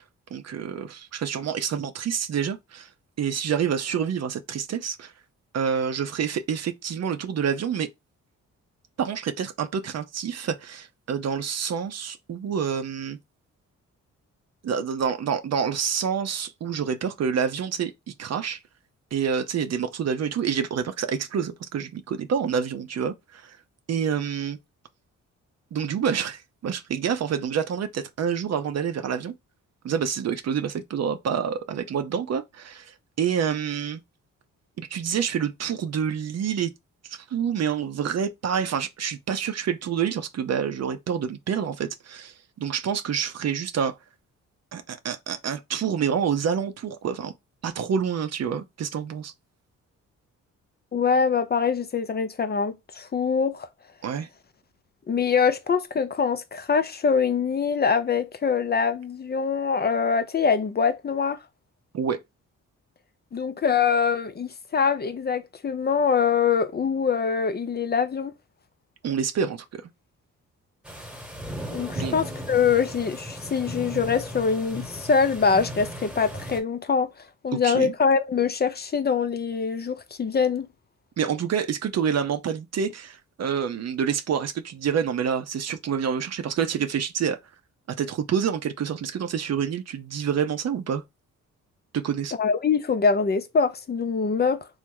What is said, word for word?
Donc heu, je serais sûrement extrêmement triste déjà et si j'arrive à survivre à cette tristesse, heu, je ferai effe effectivement le tour de l'avion, mais par contre je serais peut-être un peu craintif, heu, dans le sens où, hem, dans dans dans dans le sens où j'aurais peur que l'avion, tu sais, il crache et heu, tu sais, il y a des morceaux d'avion et tout et j'aurais peur que ça explose parce que je m'y connais pas en avion, tu vois? Et hem, donc du coup, bah, je ferais bah, je ferais gaffe en fait, donc j'attendrai peut-être un jour avant d'aller vers l'avion. Comme ça, bah, si ça doit exploser, bah, ça explosera pas avec moi dedans, quoi. Et hem et puis tu disais: «Je fais le tour de l'île et tout», mais en vrai, pareil, enfin, je je suis pas sûr que je fais le tour de l'île parce que, bah, j'aurais peur de me perdre, en fait. Donc je pense que je ferais juste un un un un un tour, mais vraiment aux alentours, quoi, enfin, pas trop loin, tu vois? Qu'est-ce que tu penses? Ouais, bah, pareil, j'essaierai de faire un tour. Ouais, Mais heu, je pense que quand on se crache sur une île avec, heu, l'avion, heu, tu sais, il y a une boîte noire. ouais, Donc heu, ils savent exactement, heu, où, heu, il est l'avion. on l'espère en tout cas. Donc je On pense que j'ai si j'ai je reste sur une île seule, bah, je resterai pas très longtemps. On viendrait OK. quand même me chercher dans les jours qui viennent. Mais en tout cas, est-ce que tu aurais la mentalité, hem, de l'espoir? Est-ce que tu te dirais: «Non mais là, c'est sûr qu'on va venir me chercher», parce que là, tu y réfléchis, tu sais, à à t'être reposé en quelque sorte. Mais est-ce que quand tu es sur une île, tu te dis vraiment ça ou pas? Te Bah connaissant? oui, il faut garder espoir, sinon on meurt.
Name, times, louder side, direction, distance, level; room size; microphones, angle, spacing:
voice 1, 0.3-2.9 3.2-5.1 5.5-7.9 9.0-13.2 14.6-18.6 19.1-23.6 23.9-24.6 25.7-29.3 29.8-34.0 34.8-36.7 37.0-43.9 44.7-47.3 47.6-49.3 54.0-54.3 61.9-62.2 69.0-69.8 72.0-72.2 77.5-77.9 81.2-87.4 87.9-91.0 91.9-92.3, right 7 dB, 55° right, 0.6 m, -27 dB
voice 2, 50.9-53.7 55.1-61.4 63.3-68.3 71.7-77.1 77.4-80.7 92.4-94.6, left 6 dB, 30° left, 0.4 m, -24 dB
sound 1, 70.8-76.6, equal, 5° right, 1.2 m, -36 dB
3.0 x 2.0 x 3.6 m
cardioid pair, 65°, 31 cm